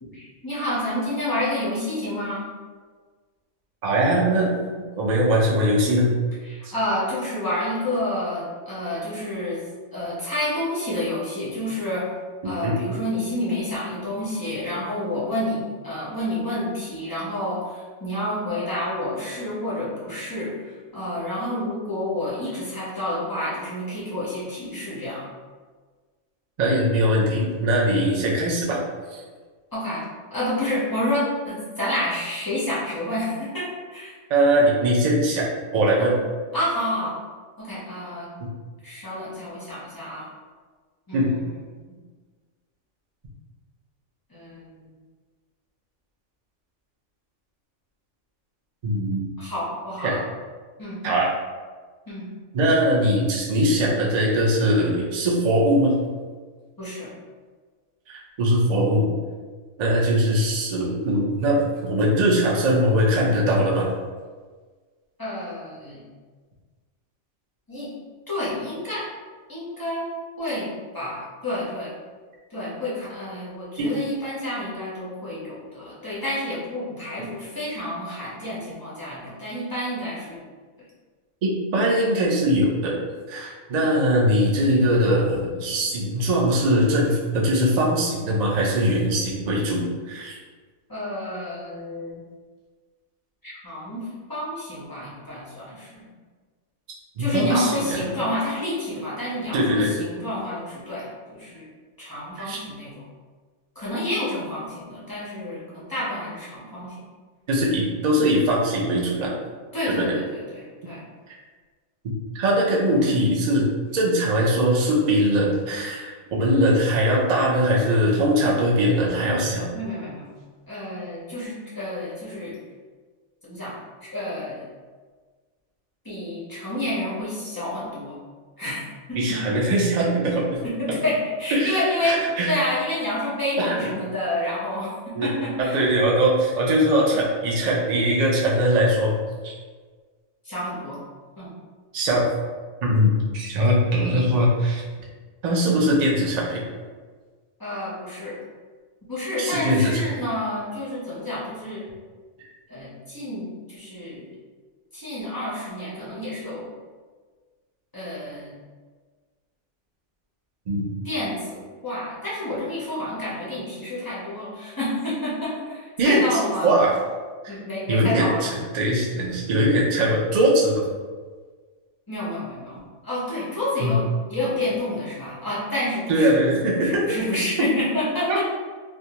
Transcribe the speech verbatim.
你好，咱们今天玩一个游戏行吗？好呀，那我们要玩什么游戏呢？呃，就是玩一个呃，就是呃猜东西的游戏，就是呃，比嗯如说你心里面想一个东西，然后我问你呃问你问题，然后你要回答我是或者不是，呃，然后如果我一直猜不到的话，就是你可以给我一些提示，这样。可以，没有问题。那你先开始吧。OK，呃，不不是，我是说，呃咱俩谁想谁问。呃，你你先想，我来问。啊，好好好，OK，呃，稍等一下，我想一下啊。嗯，嗯嗯，嗯，好，我好了。嗯好啊。嗯，那你你想的这个是是活物吗？不是。不是活物，那就是食物。那我们日常生活会看得到的吗？呃，应对，应该应该会吧？对对对，会看。呃，我觉得一般家里应该都会有的。对，但是也不排除非常罕见情况下有，但一般应该是有。对。一般应该是有的。那你这个的形状是正，呃，就是方形的吗？还是圆形为主？呃，长方形吧，一般算是。就是你要说方形的。形状的话，它是立体的嘛，但是你要说对对对。形状的话，就是对，就是长方形那种，可能也有正方形的，但是可能大部分还是长方形。就是以都是以方形为主了，对不对？对对对对对。它那个物体是正常来说是比人我们人还要大呢，还是通常都会比人还要小？没有没有没有没有，呃，就是呃就是怎么讲，呃，比成年人会小很多。比小人会小很多。对，因为因为对啊，因为你要说 baby 什么的，然后 嗯啊，对对，我我我就是说成以成以一个成人来说，小很多。嗯。小嗯小很多的话，它是不是电子产品？呃，不是，不是，是但电子产品。是呢，就是怎么讲，就是呃，近就是近二十年，可能也是有呃嗯，电子化，但是我这么一说，好像感觉给你提示太多了。猜电到了吗？子化嗯没没有一猜到吧？点成，等一下，等一下有一点成了桌子嘛。没有没有没有没有。哦，对，桌子也有嗯，也有电动的是吧？啊，但是不对呀、是不是不对呀。是不是不是。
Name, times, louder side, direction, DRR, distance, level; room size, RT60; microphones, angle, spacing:
voice 1, 0.1-2.5 6.4-9.6 9.9-12.0 12.4-25.2 29.7-30.0 30.3-34.2 36.0-36.1 36.5-37.1 37.6-38.3 38.8-40.3 41.1-41.4 44.3-44.9 49.4-50.2 50.8-51.0 52.1-52.3 56.8-57.1 65.2-66.0 67.7-67.9 68.3-69.0 69.5-70.1 70.4-71.9 72.5-80.4 90.9-92.2 93.4-96.1 97.2-101.7 102.0-103.0 103.8-106.9 109.7-110.6 110.8-111.0 119.7-120.3 120.7-122.5 123.5-123.7 124.0-124.6 126.0-128.2 128.6-128.8 129.1-129.5 130.6-135.9 140.4-141.0 141.4-141.5 147.6-148.3 149.1-151.8 152.7-154.2 154.9-156.7 157.9-158.6 161.0-166.7 167.5-168.5 172.1-172.8 173.0-174.0 174.3-176.4 176.8-178.4, left 1 dB, 30° left, -9 dB, 0.4 m, -29 dB
voice 2, 3.8-6.1 6.6-6.7 12.6-12.7 26.6-28.8 29.1-29.2 34.3-35.5 35.7-36.1 41.1-41.3 48.8-49.3 50.0-50.1 51.0-51.3 52.5-56.0 58.1-59.1 59.8-63.9 73.8-73.9 81.4-83.0 83.3-90.4 97.2-98.0 99.5-99.9 102.5-102.6 107.5-109.3 109.9-110.1 111.3-111.4 112.4-113.6 113.9-119.7 129.1-130.6 131.5-132.5 133.6-133.9 135.1-135.3 135.6-139.2 139.4-139.5 141.9-142.2 142.8-144.8 145.4-146.6 149.4-150.0 160.7-160.9 166.0-166.2 166.6-166.9 167.4-167.6 167.9-170.9 173.8-173.9 176.1-177.0 178.3-178.4, equal, 65° right, -4 dB, 0.4 m, -21 dB
2.6 x 2.3 x 2.8 m, 1.5 s
omnidirectional pair, 1.5 m